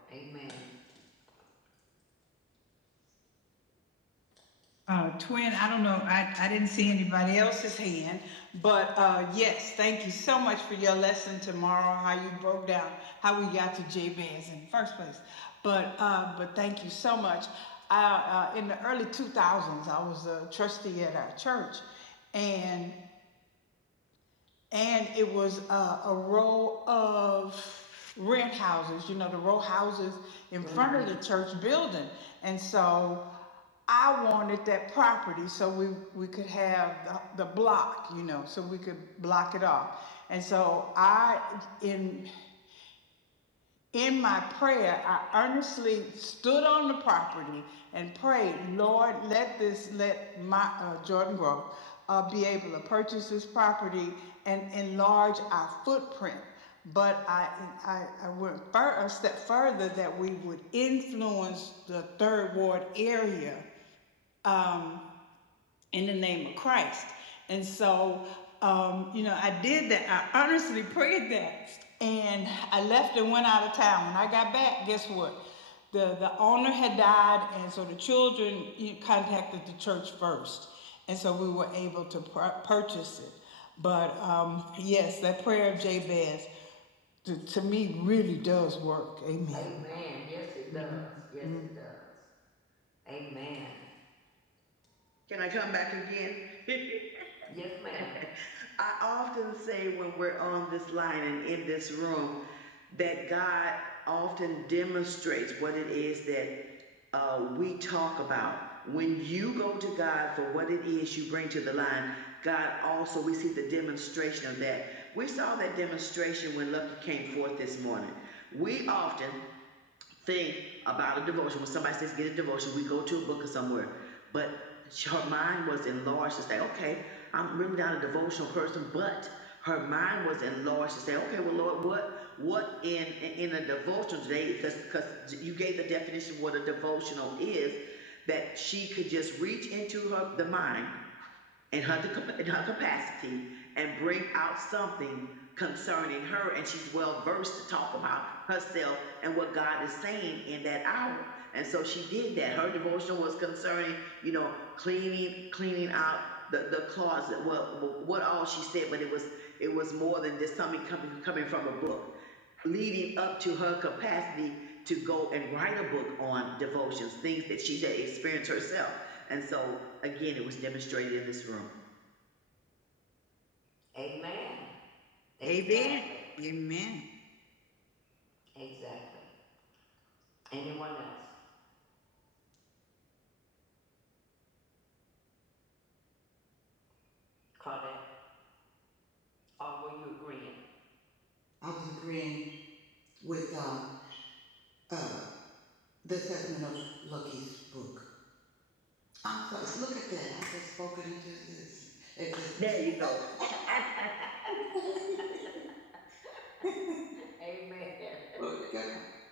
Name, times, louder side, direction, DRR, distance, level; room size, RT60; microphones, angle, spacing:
voice 1, 0.1-0.7 30.6-31.1 48.5-48.6 89.5-92.1 93.0-93.9 97.2-98.2 173.9-174.7 175.4-176.2 178.5-179.3 180.4-181.3 187.6-188.0 189.6-190.6 203.5-203.8 204.2-204.3 206.2-206.4 207.2-208.4, equal, ahead, -6 dB, 1.8 m, -43 dB
voice 2, 4.9-22.9 24.7-33.5 33.9-42.5 42.8-42.9 43.9-63.6 64.4-65.0 65.9-86.7 87.2-89.7 90.7-91.0 91.4-91.7 175.4-176.0 176.4-177.0, left 6 dB, 90° left, 9 dB, 0.4 m, -29 dB
voice 3, 95.3-96.4 96.7-97.3 97.9-103.8 104.1-106.5 107.1-108.6 108.8-119.4 120.2-120.6 120.9-124.5 124.9-141.3 141.7-145.2 145.6-156.2 156.5-169.8 170.0-171.7 202.6-203.2 203.7-204.1, right 3 dB, 65° right, 4 dB, 0.8 m, -33 dB
voice 4, 191.6-192.4 193.2-194.2 194.9-195.2 196.0-198.0 199.2-202.6 203.2-203.8 204.5-205.4 206.6-206.9 208.4-209.0, equal, 20° right, -9 dB, 1.2 m, -39 dB
8.8 x 6.8 x 3.3 m, 1.3 s
head